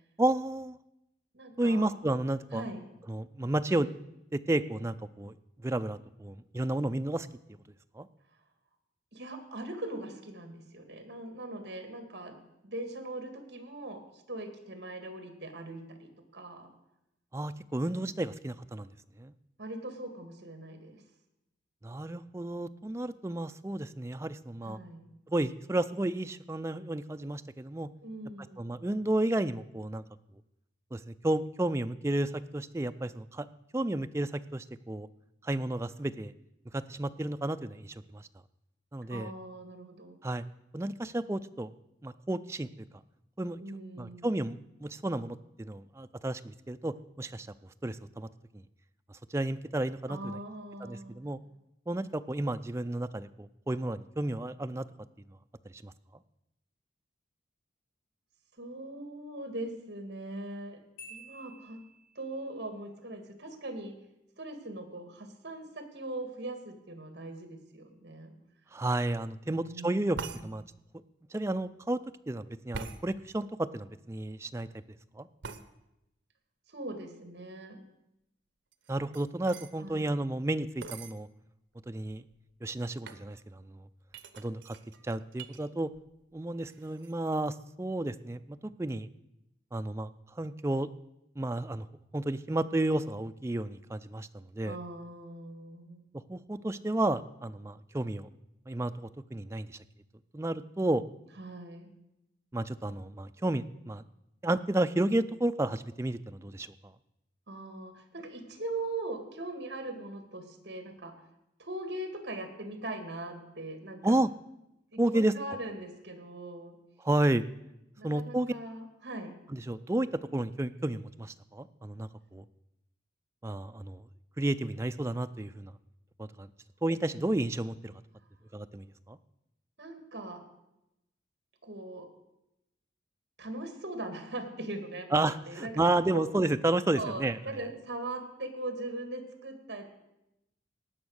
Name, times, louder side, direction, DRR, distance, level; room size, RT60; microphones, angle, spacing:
voice 1, 0.2-0.8 1.6-2.7 3.1-3.9 4.3-5.3 5.6-7.3 7.9-8.1 17.3-18.9 19.2-19.3 21.8-24.8 25.3-27.9 28.6-30.0 30.9-33.5 33.7-35.1 35.4-36.3 36.7-38.2 38.9-39.3 40.2-40.4 40.7-41.7 42.0-42.7 43.4-43.6 44.0-47.5 47.8-48.3 49.3-50.2 50.8-51.4 51.9-54.8 55.7-55.9 68.7-70.6 71.3-72.0 72.3-74.7 75.2-75.3 78.9-81.3 81.9-82.2 82.6-83.9 84.4-84.8 85.0-85.9 86.3-89.1 89.7-90.1 90.4-90.9 91.4-91.9 92.1-94.8 96.3-98.3 98.7-99.8 100.3-101.0 102.5-104.0 104.4-106.7 114.0-114.3 115.0-115.3 117.0-117.4 118.0-118.5 119.5-122.4 123.4-124.0 124.4-125.7 126.2-126.5 126.8-127.9 128.5-129.2 135.1-137.4, right 1 dB, 15° right, 10 dB, 0.4 m, -32 dB
voice 2, 1.3-1.9 2.5-2.8 9.1-16.7 19.6-21.0 24.6-25.1 28.0-28.9 39.1-40.2 43.6-44.5 50.1-51.2 58.6-60.8 61.1-61.8 62.2-63.9 64.4-68.3 69.5-70.5 76.7-77.8 79.8-80.1 94.6-96.1 101.4-101.9 107.5-111.2 111.6-114.2 114.9-116.8 118.0-119.4 129.8-130.4 131.6-132.1 133.4-135.7 136.1-136.2 137.0-139.8, right 2 dB, 60° right, 7 dB, 2.0 m, -40 dB
Marimba xylophone, 61.0-62.4, equal, 45° left, 2.9 m, -51 dB
sound 1, 70.2-70.4 72.7-73.0 75.4-75.6 78.7-79.7 80.8-81.1 81.8-81.9 82.1-82.5 83.0-83.3 84.1-85.6 85.9-86.4 86.7-87.1, right 5 dB, 75° right, 0.8 m, -43 dB
17.5 x 6.2 x 6.4 m, 0.87 s
head